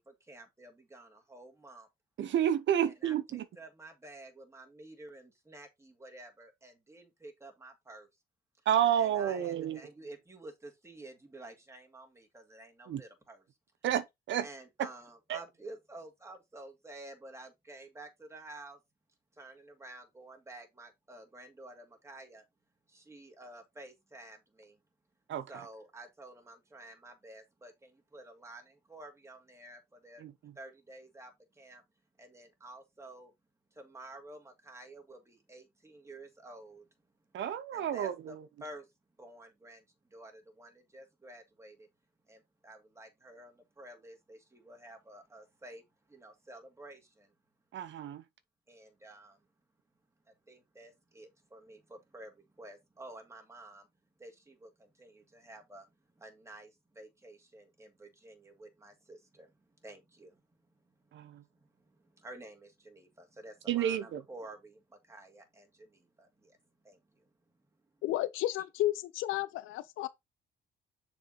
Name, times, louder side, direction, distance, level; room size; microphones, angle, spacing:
voice 1, 0.0-1.9 2.8-8.1 9.0-13.5 14.4-18.8 19.3-22.4 22.9-24.8 25.5-30.2 30.5-31.8 32.2-33.3 33.7-36.9 37.7-38.9 39.2-39.8 40.1-41.9 42.3-47.4 48.7-49.4 50.3-53.9 54.2-66.6 66.8-67.3, right 2 dB, 15° right, 2.5 m, -51 dB
voice 2, 2.2-3.4 8.7-9.8 12.9-13.0 13.8-14.5 15.3-15.4 25.3-25.4 30.2-30.3 37.3-38.4 47.7-48.2 61.1-61.4 63.7-64.2, right 10 dB, 70° right, 0.8 m, -30 dB
voice 3, 68.0-70.1, left 15 dB, 85° left, 0.5 m, -32 dB
6.7 x 4.7 x 3.9 m
cardioid pair, 90°, 20 cm